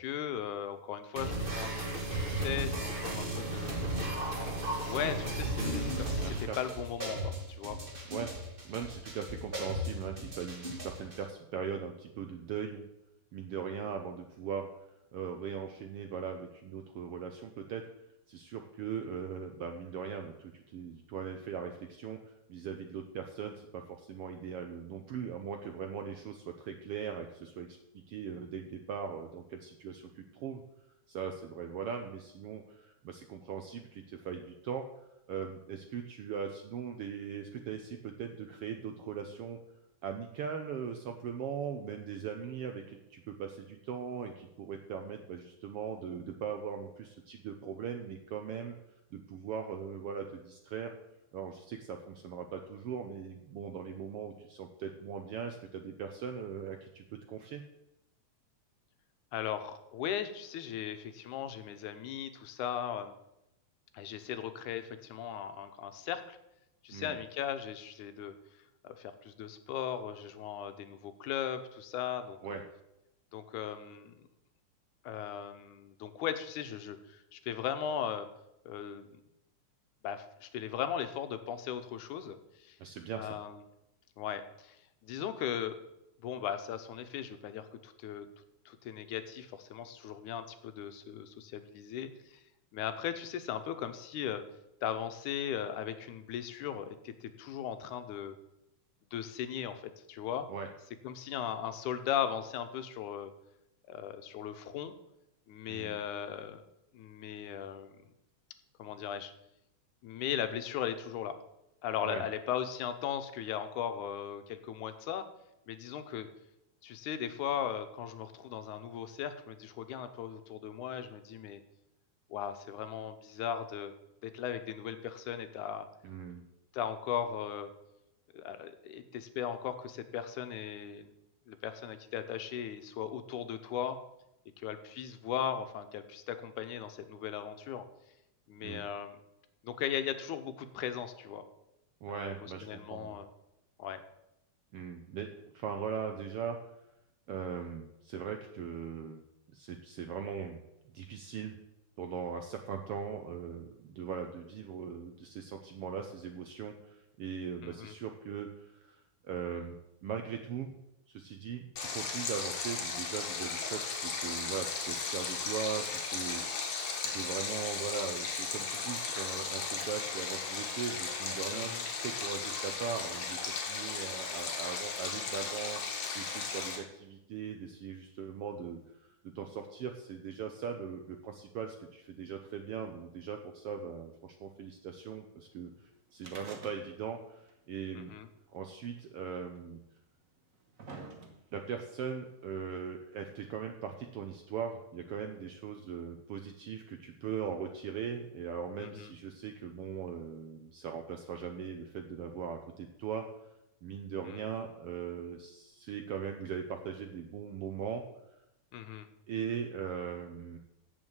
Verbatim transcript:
que, euh, encore une fois, je me disais, de... ouais, tu sais, c'était pas le bon moment, quoi, tu vois. Ouais, même c'est tout à fait compréhensible hein, qu'il faille une certaine période un petit peu de deuil, mine de rien, avant de pouvoir euh, réenchaîner voilà, avec une autre relation peut-être. C'est sûr que, euh, bah, mine de rien, tu, tu, tu toi-même fait la réflexion vis-à-vis de l'autre personne, c'est pas forcément idéal non plus, à moins que vraiment les choses soient très claires et que ce soit expliqué euh, dès le départ euh, dans quelle situation tu te trouves. Ça, c'est vrai, voilà, mais sinon, bah, c'est compréhensible qu'il te faille du temps. Euh, est-ce que tu as sinon des, est-ce que tu as essayé peut-être de créer d'autres relations amicales euh, simplement, ou même des amis avec qui tu peux passer du temps et qui pourraient te permettre bah, justement de ne pas avoir non plus ce type de problème, mais quand même de pouvoir euh, voilà, te distraire. Alors je sais que ça ne fonctionnera pas toujours, mais bon, dans les moments où tu te sens peut-être moins bien, est-ce que tu as des personnes euh, à qui tu peux te confier? Alors, ouais, tu sais, j'ai effectivement, j'ai mes amis, tout ça. euh, et J'ai essayé de recréer effectivement un, un- un cercle, tu sais, Hmm. amical. J'ai essayé de euh, faire plus de sport, euh, j'ai joint euh, des nouveaux clubs, tout ça. Donc, euh, Ouais, donc, euh, euh, donc ouais, tu sais, je, je, je fais vraiment, euh, euh, bah, je fais les- vraiment l'effort de penser à autre chose. ah, c'est bien ça. Euh, ouais. Disons que, bon, bah, ça a son effet. Je veux pas dire que tout, euh, tout, tout est négatif. Forcément, c'est toujours bien un petit peu de se sociabiliser. Mais après, tu sais, c'est un peu comme si tu avançais avec une blessure et que tu étais toujours en train de, de saigner, en fait, tu vois. Ouais. C'est comme si un, un soldat avançait un peu sur, euh, euh, sur le front, mais, Hmm. euh, mais euh, comment dirais-je? Mais la blessure, elle est toujours là. Alors, la- elle Ouais. n'est pas aussi intense qu'il y a encore euh, quelques mois de ça, mais disons que, tu sais, des fois, euh, quand je me retrouve dans un nouveau cercle, je me dis, je regarde un peu autour de moi et je me dis, mais waouh, c'est vraiment bizarre de d'être là avec des nouvelles personnes et t'as Hmm. t'as encore euh, euh, et t'espères encore que cette personne et la personne à qui t'es attaché soit autour de toi et qu'elle puisse voir, enfin qu'elle puisse t'accompagner dans cette nouvelle aventure. Mais Hmm. euh, donc il y, a il y a toujours beaucoup de présence, tu vois, euh, Ouais, bah, je comprends. émotionnellement. euh, ouais. Hmm. Mais, enfin voilà, déjà, euh, c'est vrai que c'est c'est vraiment difficile pendant un certain temps euh, de, voilà, de vivre euh, de ces sentiments-là, ces émotions. Et euh, bah, c'est Mhm. sûr que euh, malgré tout, ceci dit, tu continues d'avancer. Donc déjà, vis-à-vis de ça, tu peux, te- voilà, tu peux être fier de toi, tu peux, tu peux vraiment, voilà, c'est comme tu dis, c'est un, un soldat qui avance de l'épée, donc mine de rien, Mhm. très courageux de ta part, hein, de continuer à, à, à avan- à aller de l'avant, d'essayer de faire des activités, d'essayer justement de, de t'en sortir. C'est déjà ça le, le principal, ce que tu fais déjà très bien. Donc déjà pour ça, bah, franchement, félicitations, parce que c'est vraiment pas évident. Et Mhm. ensuite, euh, la personne, euh, elle fait quand même partie de ton histoire. Il y a quand même des choses euh, positives que tu peux en retirer. Et alors même si Mhm. je sais que bon, euh, ça remplacera jamais le fait de l'avoir à côté de toi, mine de Mhm. rien, euh, c'est quand même, vous avez partagé des bons moments. Mhm. Et euh,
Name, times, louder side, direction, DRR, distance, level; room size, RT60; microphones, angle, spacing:
voice 1, 0.0-3.9 4.9-7.8 59.3-63.2 63.9-66.4 66.8-68.3 68.8-72.6 73.3-74.3 75.0-78.3 78.7-79.2 80.0-82.8 83.2-83.6 84.2-85.8 86.2-88.3 88.7-92.1 92.7-94.4 94.8-98.4 99.1-99.8 100.1-100.5 101.0-103.3 103.9-104.9 105.5-106.6 106.9-108.0 108.8-109.3 110.0-111.4 111.8-115.3 115.7-116.3 116.8-121.6 122.3-123.9 124.2-125.9 126.7-127.7 128.3-131.1 131.5-134.0 134.6-137.9 138.5-139.2 139.6-141.4 142.1-143.3 143.8-144.0 157.6-157.9 171.5-171.8 188.0-188.3 198.8-199.1 204.2-204.4 208.7-209.1, left 9 dB, 85° left, 10 dB, 2.3 m, -38 dB
sound 1, 1.2-11.2, right 1 dB, 20° right, 1.7 m, -35 dB
voice 2, 6.2-6.6 8.1-8.3 8.6-12.9 13.3-14.7 15.1-17.8 18.3-27.8 28.1-30.6 31.1-34.9 35.3-39.6 40.0-48.7 49.1-50.9 51.3-57.6 66.9-67.2 72.4-72.6 82.8-83.3 100.5-100.7 105.7-106.0 112.1-112.2 126.0-126.4 138.6-138.8 142.0-143.2 144.7-146.6 147.3-149.2 149.5-150.6 150.9-151.6 152.0-159.8 160.0-160.7 161.1-188.1 188.5-189.8 191.5-203.3 203.8-208.0 209.3-210.6, right 7 dB, 75° right, 5 dB, 1.3 m, -40 dB
Stream, 161.8-176.8, left 5 dB, 60° left, 2.9 m, -36 dB
sound 2, 186.2-187.2 187.5-187.6 188.6-188.7 189.6-189.7 190.3-191.7 192.5-192.6, right 3 dB, 50° right, 0.9 m, -47 dB
8.1 x 7.3 x 7.9 m, 0.86 s
omnidirectional pair, 3.4 m